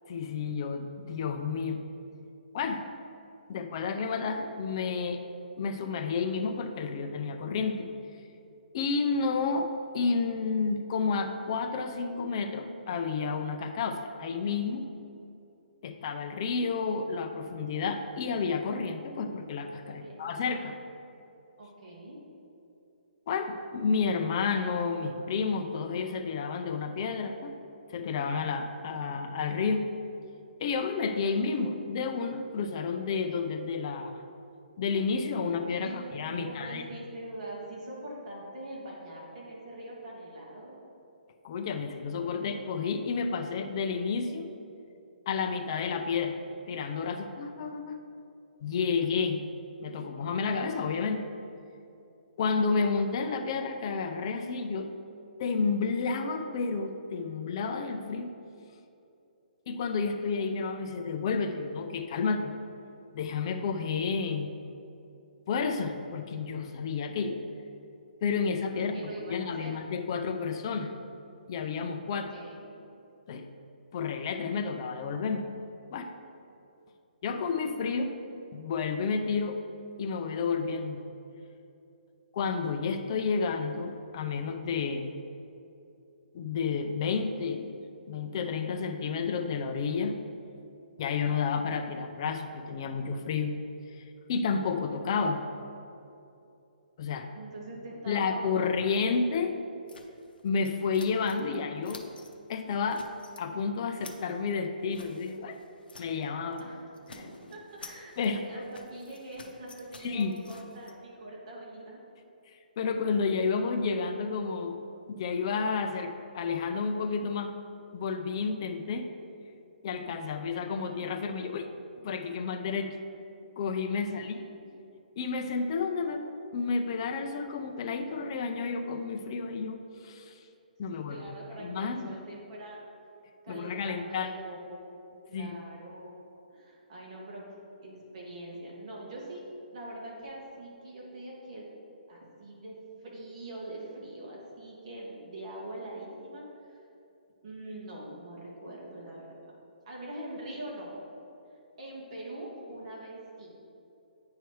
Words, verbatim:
Sí, sí, yo, Dios mío. Bueno, después de aclimatar, me, me sumergí ahí mismo porque el río tenía corriente. Y no, y como a cuatro o cinco metros había una cascada, o sea, ahí mismo estaba el río, la profundidad y había corriente, pues porque la cascada estaba cerca. Ok. Bueno, mi hermano, mis primos, todos ellos se tiraban de una piedra, pues, se tiraban a la, a- al río. Y yo me metí ahí mismo. De una cruzaron de donde de la, del inicio a una piedra que había a mitad Oye, y de. sin duda, ¿sí soportaste el bañarte en ese río tan helado? Escúchame, si lo soporté, cogí y me pasé del inicio a la mitad de la piedra, tirando brazos. pa, pa, pa, pa. Llegué, me tocó mojarme la cabeza, obviamente. Cuando me monté en la piedra que agarré así, yo temblaba, pero temblaba del frío. Y cuando ya estoy ahí, mi hermano me dice, devuélvete, no, que cálmate, déjame coger fuerza, porque yo sabía que, pero en esa piedra pues, Pero igual, o había sea, más de cuatro personas y habíamos ok. cuatro. Entonces, por regla de tres me tocaba devolverme. Bueno, yo con mi frío vuelvo y me tiro y me voy devolviendo. Cuando ya estoy llegando a menos de, de veinte veinte treinta centímetros de la orilla, ya yo no daba para tirar brazos, yo tenía mucho frío. Y tampoco tocaba. O sea, Entonces te estabas la ahogando. corriente me fue llevando y ya yo estaba a punto de aceptar mi destino. Y dije, bueno, me llamaba. Pero Hasta aquí llegué, no sé si me sí, importa mi corta vida. pero cuando ya íbamos llegando como, ya iba a ser, alejándome un poquito más, volví, intenté y alcancé a pisar como tierra firme. Y yo, uy, por aquí que es más derecho. Cogí, me salí y me senté donde me, me pegara el sol como peladito regañó yo con mi frío y yo, no me Sí, vuelvo claro, para que el más, sol te fuera me voy a calentar. calentando, Sí. claro. Ay, no, pero qué experiencia. No, yo sí, la verdad que así que yo te diga que así de frío, de frío, así que de agua heladísima, mm, no, no recuerdo, la verdad. Al menos en Río no. En Perú, una vez sí.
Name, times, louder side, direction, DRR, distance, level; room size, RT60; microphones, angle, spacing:
voice 1, 0.1-1.8 2.5-2.8 3.5-5.2 5.6-7.9 8.7-14.9 15.8-20.8 23.3-27.5 27.9-29.9 30.6-34.2 34.8-36.8 41.4-44.5 45.3-46.4 46.7-48.0 48.6-49.4 49.8-51.2 52.4-54.9 55.4-58.3 59.7-62.5 63.1-64.5 65.5-67.4 68.2-70.9 71.5-72.3 73.3-73.5 73.9-75.5 75.9-76.1 77.2-78.1 78.5-79.6 80.0-81.1 82.3-85.2 86.3-87.8 88.1-90.2 91.0-93.5 93.9-94.0 94.3-95.4 97.0-97.3 98.1-99.5 100.4-102.1 102.5-103.1 103.4-105.6 106.0-106.6 107.1-107.2 108.2-108.6 110.0-110.3 112.8-114.8 115.1-117.5 117.9-119.1 119.8-121.7 122.0-123.0 123.6-124.4 125.2-126.2 126.5-130.4 130.8-131.2 131.6-132.1 133.5-134.3 135.3-135.6, left 5 dB, 30° left, 6 dB, 0.4 m, -31 dB
voice 2, 19.8-20.2 21.6-22.2 35.8-36.0 36.2-40.8 68.8-69.7 72.1-72.7 97.3-98.9 106.6-106.8 107.1-112.0 124.0-124.7 130.8-132.8 133.4-134.8 135.3-136.2 136.5-139.4 139.7-141.7 142.1-146.8 147.4-149.4 149.8-150.9 151.8-153.5, right 1 dB, 35° right, -4 dB, 1.4 m, -43 dB
sound 1, 99.9-101.6 101.8-102.4 102.7-103.5 103.8-106.3 106.5-106.7 106.9-110.9, left 4 dB, 80° left, 0.7 m, -51 dB
9.1 x 3.2 x 4.6 m, 2.7 s
hypercardioid pair, 170°, 5 cm